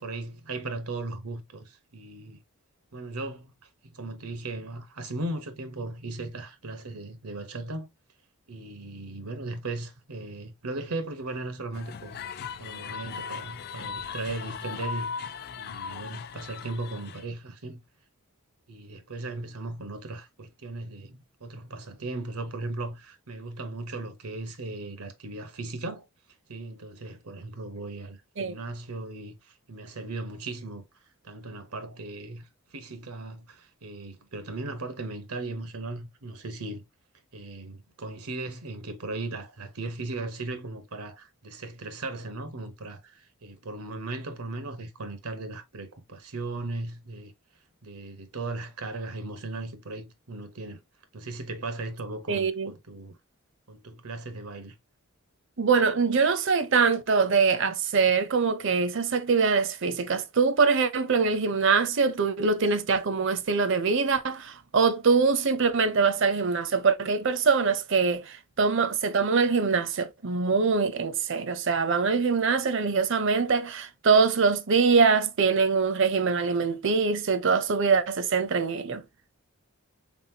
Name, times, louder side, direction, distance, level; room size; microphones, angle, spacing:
voice 1, 0.0-2.4 2.9-3.5 3.8-7.9 8.5-12.2 12.6-17.8 18.7-26.0 26.5-30.8 31.2-36.8 37.3-47.3 47.8-50.8 51.1-53.1 53.7-54.7, right 2 dB, 90° right, 1.0 m, -37 dB
sound 1, 11.7-17.3, left 6 dB, 45° left, 0.3 m, -38 dB
voice 2, 52.3-52.7 55.6-79.0, right 5 dB, 55° right, 0.6 m, -23 dB
4.2 x 3.8 x 2.8 m
head